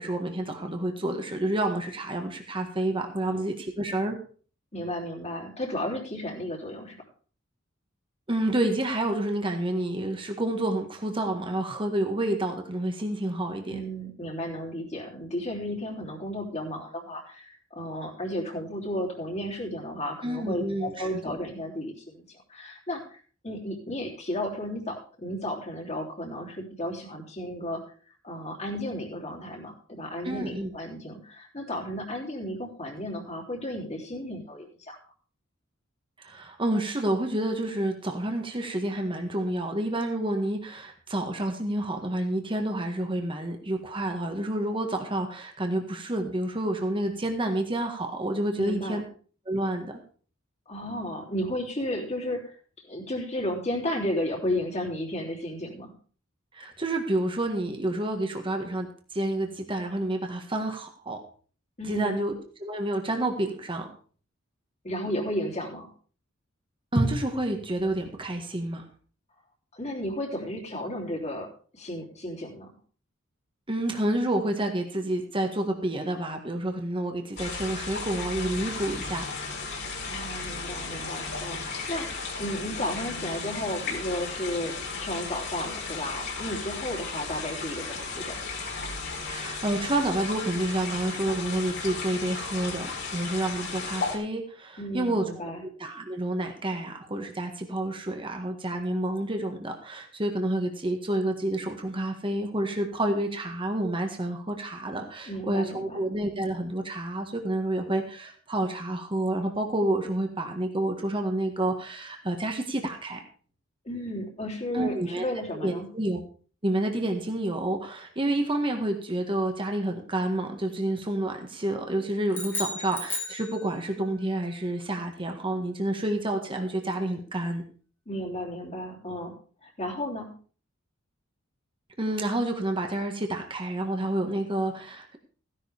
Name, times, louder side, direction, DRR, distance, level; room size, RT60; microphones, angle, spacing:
voice 1, 0.0-4.2 8.3-13.8 20.2-21.4 30.2-30.7 36.2-49.0 49.5-50.0 56.5-61.2 61.9-62.3 62.6-63.9 66.9-68.8 73.7-79.3 89.2-95.5 95.8-113.2 114.7-115.2 115.6-116.2 116.6-127.6 132.0-135.2, right 1 dB, 25° right, 4 dB, 1.6 m, -29 dB
voice 2, 4.7-7.0 13.7-27.8 28.2-35.0 48.6-49.1 50.7-52.5 52.9-55.9 61.8-62.2 64.8-65.9 69.7-72.7 80.0-88.4 94.8-95.6 105.3-106.0 113.8-115.9 128.1-129.4 129.6-130.3, left 1 dB, 35° left, 0 dB, 3.2 m, -33 dB
sound 1, 77.4-94.2, left 4 dB, 55° left, 3.9 m, -35 dB
sound 2, 122.3-124.1, left 2 dB, 10° left, 2.0 m, -34 dB
15.5 x 11.0 x 3.5 m, 0.41 s
head